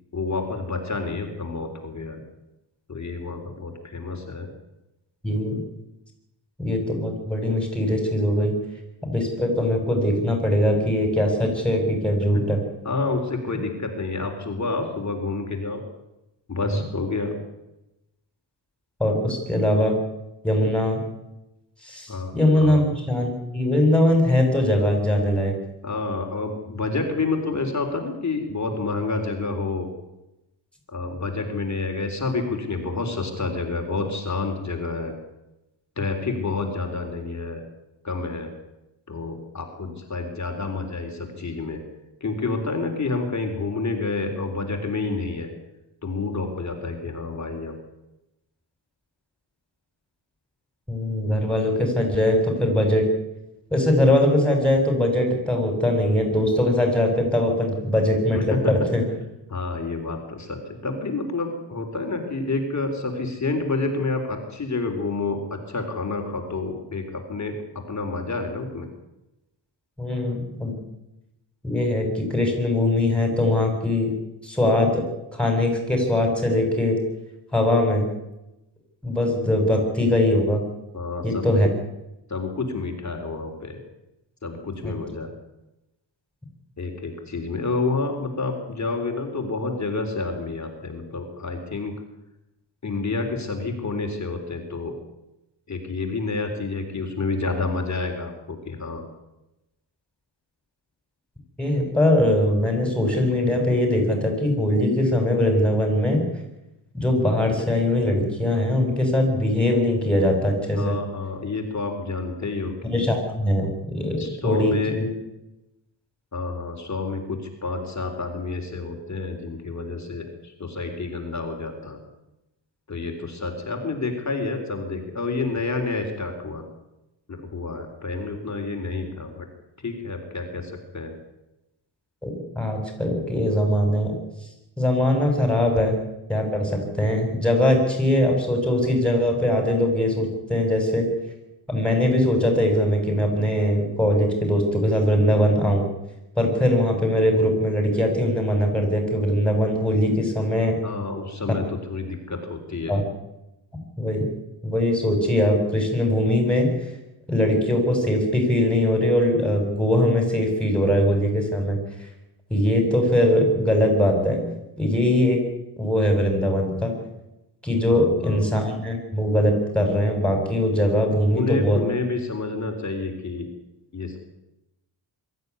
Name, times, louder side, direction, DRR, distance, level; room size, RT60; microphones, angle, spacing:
voice 1, 0.1-2.2 2.9-4.5 12.8-15.8 16.5-17.4 22.1-22.3 22.6-22.8 25.8-29.9 30.9-35.1 36.0-37.6 38.0-38.5 39.1-41.8 42.2-45.5 46.0-47.8 58.3-58.7 59.1-59.2 59.5-68.9 80.9-81.5 82.3-83.8 84.4-85.3 86.8-91.9 92.8-94.9 95.7-99.0 110.7-113.1 114.2-115.0 116.3-122.0 122.9-126.6 127.3-129.5 129.8-131.1 150.8-152.9 167.9-168.5 171.3-173.5 173.9-174.2, left 3 dB, 35° left, 3 dB, 3.8 m, -29 dB
voice 2, 5.2-5.6 6.6-8.5 9.0-12.6 19.0-20.0 20.4-21.0 21.8-25.5 50.9-53.0 53.7-58.4 58.7-59.0 70.0-70.7 71.6-74.1 74.4-75.0 75.3-77.0 77.5-78.0 79.0-80.6 81.2-81.7 84.8-84.9 101.6-106.2 106.9-111.0 112.8-115.1 132.2-134.1 134.8-136.0 136.3-141.1 141.7-145.8 146.4-150.8 152.9-153.0 154.0-154.3 154.6-156.7 157.3-161.8 162.5-164.4 164.8-165.4 165.8-166.9 167.6-171.8, left 1 dB, ahead, 2 dB, 7.1 m, -21 dB
23.5 x 13.5 x 9.7 m, 0.92 s
wide cardioid pair, 130°, 47 cm